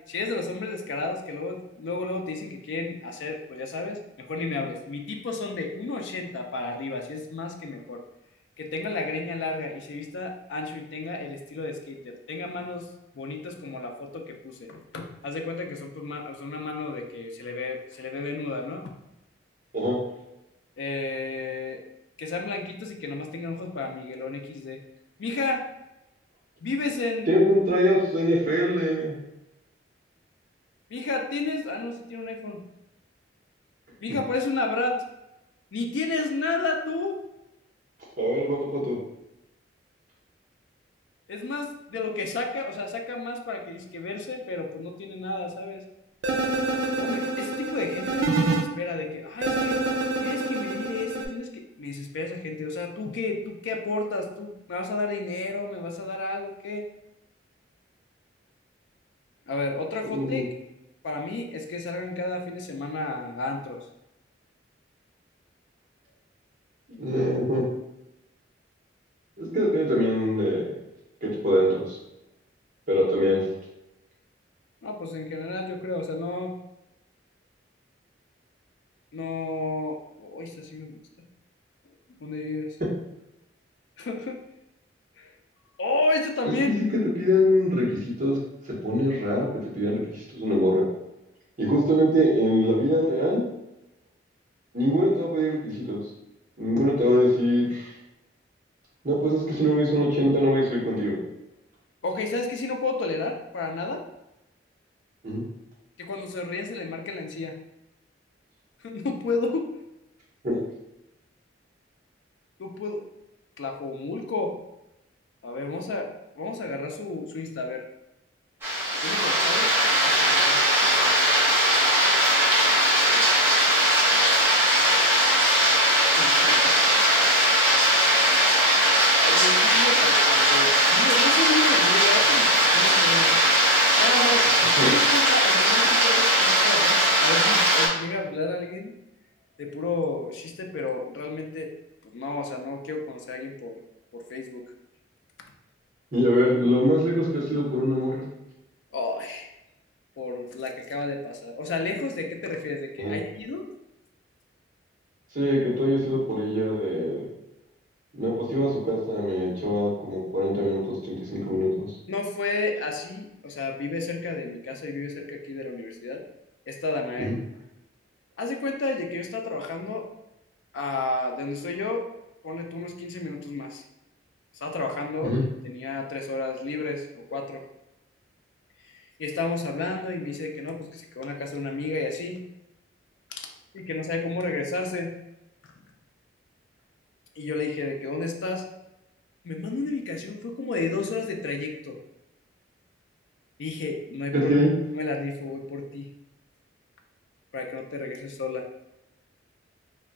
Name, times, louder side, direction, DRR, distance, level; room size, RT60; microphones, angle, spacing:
voice 1, 0.1-8.0 8.6-18.9 20.8-21.8 22.2-24.8 25.2-25.7 26.6-27.3 30.9-32.6 34.0-35.0 35.7-37.2 41.3-45.9 47.0-49.8 50.2-56.9 59.5-60.4 61.0-63.8 74.8-76.6 79.1-81.3 82.2-82.8 84.0-84.4 85.2-85.3 85.8-86.8 102.0-104.0 106.0-107.6 108.8-109.7 112.6-113.0 113.6-114.6 115.4-117.9 118.9-120.6 120.9-121.2 123.1-123.7 126.1-127.3 129.1-133.3 134.0-138.9 139.6-141.7 142.0-143.8 144.1-144.6 148.9-149.5 150.2-153.7 162.1-166.2 166.7-167.3 168.4-170.1 170.7-172.1 172.4-173.8 174.6-175.4 175.6-177.6 178.8-182.4 183.4-183.5 183.7-185.2 185.6-185.7 187.4-188.7 189.4-192.0 193.6-194.6 194.9-196.1 197.5-198.7, left 3 dB, 75° left, 3 dB, 0.4 m, -31 dB
voice 2, 27.3-29.2 38.2-39.0 60.1-60.4 67.0-67.6 69.4-70.7 71.2-72.0 72.9-73.4 86.6-86.9 87.2-88.4 88.8-90.8 91.6-93.4 94.7-96.0 96.6-97.9 99.0-101.2 105.2-105.4 110.4-110.6 134.8-134.9 146.1-148.2 153.0-153.1 155.3-157.3 158.1-161.9 167.2-167.3 175.2-175.4 194.3-194.7, equal, 45° right, -4 dB, 0.9 m, -23 dB
sound 1, 46.2-48.6 49.4-51.3, right 2 dB, 85° right, 0.4 m, -27 dB
sound 2, 118.6-137.9, equal, 15° right, 0.7 m, -20 dB
2.2 x 2.2 x 3.8 m, 0.90 s
head